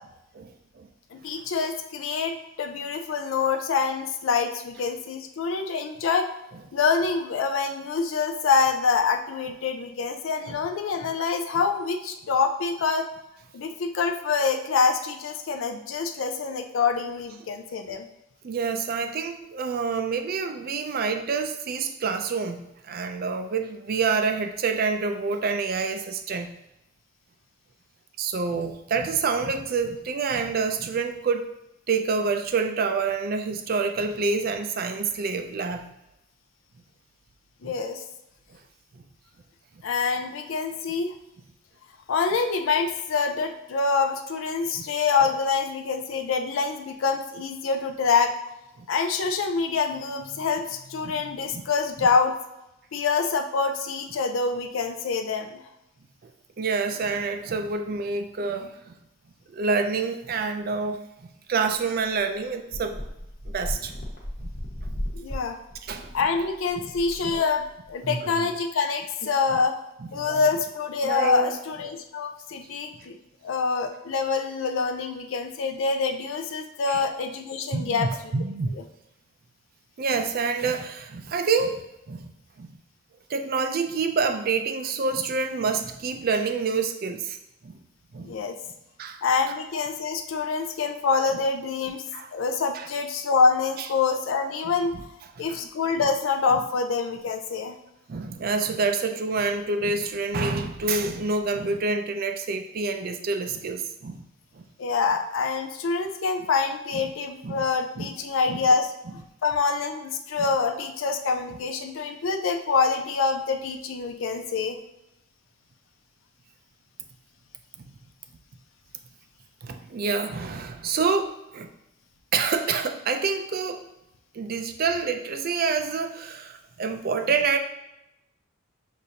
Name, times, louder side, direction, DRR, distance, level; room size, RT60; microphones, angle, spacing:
voice 1, 0.3-0.9 10.5-10.6 11.0-11.1 18.4-26.6 28.2-31.5 31.9-35.8 37.6-37.7 38.9-39.0 44.7-44.8 48.8-48.9 51.0-51.1 51.5-51.6 52.0-52.1 56.6-58.9 59.5-63.0 63.5-63.9 64.4-64.5 65.9-66.1 66.8-66.9 67.2-67.3 68.0-68.5 69.5-69.6 70.0-70.4 71.0-71.6 76.9-77.0 77.7-78.7 80.0-82.3 82.6-82.8 83.3-87.4 87.6-87.8 88.1-88.4 89.0-89.2 92.1-92.3 92.7-92.9 94.6-95.0 95.4-95.6 98.1-104.2 104.5-104.6 106.9-107.0 107.4-107.7 108.0-108.1 108.5-108.6 110.4-110.5 119.6-121.7 122.3-123.8 124.3-127.6, right 4 dB, 45° right, 6 dB, 0.4 m, -27 dB
voice 2, 1.1-6.3 6.7-13.0 13.5-18.1 37.6-38.0 39.8-41.1 42.1-48.3 48.9-52.3 52.9-55.6 65.1-65.6 66.1-69.8 70.1-73.2 73.4-78.1 78.8-78.9 88.2-88.6 89.2-92.0 92.3-94.9 95.4-97.8 104.8-108.9 109.4-114.8, left 5 dB, 70° left, 5 dB, 0.4 m, -26 dB
sound 1, 61.7-61.8 62.1-62.2 62.7-67.9, equal, 45° left, 1.1 m, -35 dB
6.4 x 2.6 x 2.8 m, 0.87 s
head